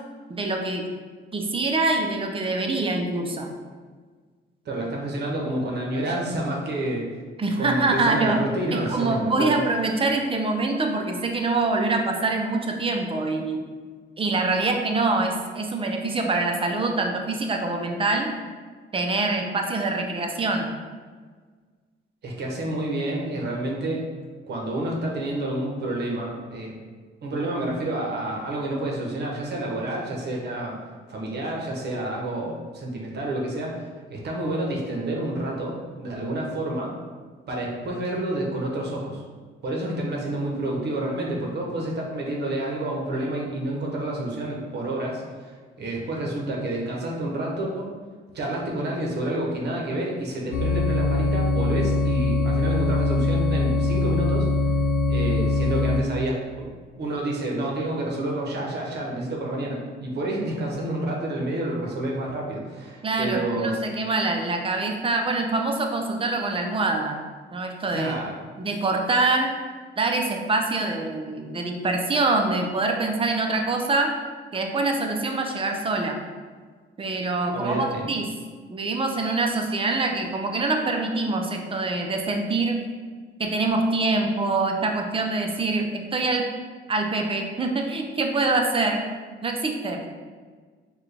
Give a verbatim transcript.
de lo que quisiera y de lo que debería incluso. Claro, la estás mencionando como con añoranza más que con Claro, rutina, es como voy a aprovechar este momento porque sé que no va a volver a pasar en mucho tiempo y, y la realidad es que no, es, es un beneficio para la salud, tanto física como mental, tener espacios de recreación. Es que hacen muy bien y realmente cuando uno está teniendo algún problema, eh, un problema me refiero a, a algo que no puede solucionar, ya sea laboral, ya sea familiar, ya sea algo sentimental o lo que sea, está muy bueno distender un rato de alguna forma para después verlo de- con otros ojos. Por eso es que termina siendo muy productivo realmente, porque vos podés estar metiéndole algo a un problema y, y no encontrar la solución por horas. Eh, después resulta que descansaste un rato, charlaste con alguien sobre algo que nada que ver y se te prende la lamparita, volvés y al final encontraste la solución en cinco minutos, eh, siendo que antes había, uno dice, no, tengo que resolverlo ya, ya, ya, lo necesito para mañana. Y por ahí descansando un rato en el medio lo resolvés más rápido. Claro, uno Pero, se quema la, la cabeza. Bueno, el famoso consultarlo con la almohada, ¿no? Esto de, claro, de cortar, dar ese espacio de, de dispersión, de poder pensar en otra cosa, que después la solución va a llegar sola. Pero como vos olvídate. decís, vivimos en una sociedad en la que como que no nos permitimos esto de, de sentir que tenemos tiempo, esta cuestión de decir, estoy al, al Pepe, ¿qué puedo hacer? No existe.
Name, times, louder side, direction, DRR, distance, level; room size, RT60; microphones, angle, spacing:
voice 1, 0.3-0.8 1.3-3.5 7.4-8.4 8.7-13.6 14.2-18.3 18.9-20.7 63.0-67.2 67.5-68.2 68.6-69.5 70.0-74.1 74.5-76.2 77.0-78.3 78.7-82.8 83.4-86.5 86.9-89.0 89.4-90.0, right 3 dB, 25° right, 2 dB, 0.6 m, -25 dB
voice 2, 4.6-7.0 7.6-9.6 22.2-24.0 24.5-26.8 27.2-30.8 31.1-36.9 37.5-39.2 39.6-47.9 48.3-54.5 55.1-56.7 57.0-63.8 67.9-68.5 77.5-78.1, right 1 dB, 55° right, -2 dB, 0.9 m, -29 dB
sound 1, 50.5-56.0, left 2 dB, 80° left, 0.5 m, -22 dB
4.4 x 2.3 x 3.3 m, 1.5 s
cardioid pair, 90°, 20 cm